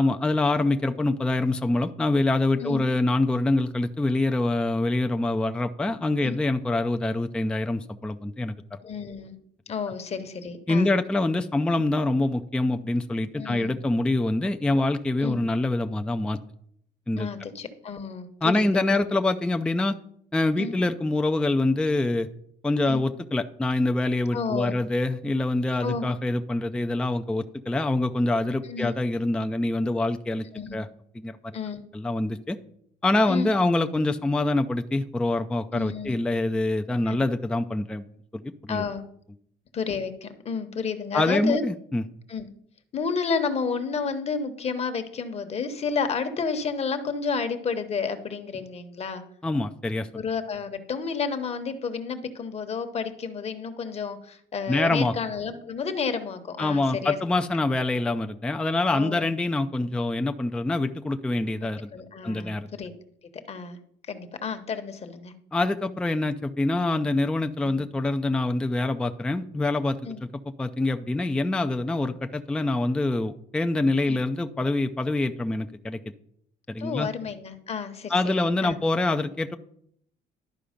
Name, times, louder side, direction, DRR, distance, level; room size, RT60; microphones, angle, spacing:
voice 1, 0.0-8.8 10.7-16.4 17.1-17.3 18.4-19.9 20.3-22.3 22.6-30.5 30.7-30.9 31.1-31.6 31.9-32.6 33.0-38.0 38.3-38.8 41.1-42.0 49.4-50.2 54.7-55.1 56.6-61.9 62.2-62.7 65.5-70.3 70.6-76.0 76.7-77.1 78.1-79.6, left 2 dB, 5° left, 8 dB, 0.4 m, -25 dB
voice 2, 8.8-9.4 9.7-10.9 13.4-13.7 15.2-15.4 17.2-18.7 18.9-19.0 20.6-20.7 22.9-23.0 24.3-24.7 25.8-26.0 28.6-28.9 30.5-30.8 31.5-31.8 33.3-33.5 35.7-36.2 37.1-37.2 38.7-39.0 39.7-41.6 42.3-42.5 42.9-49.2 50.1-57.6 58.9-59.3 61.9-62.9 63.3-63.8 64.1-65.3 67.6-67.9 70.0-70.2 74.1-74.2 76.8-78.8, left 5 dB, 40° left, 9 dB, 1.0 m, -31 dB
11.5 x 4.7 x 5.1 m, 0.68 s
cardioid pair, 110°, 17 cm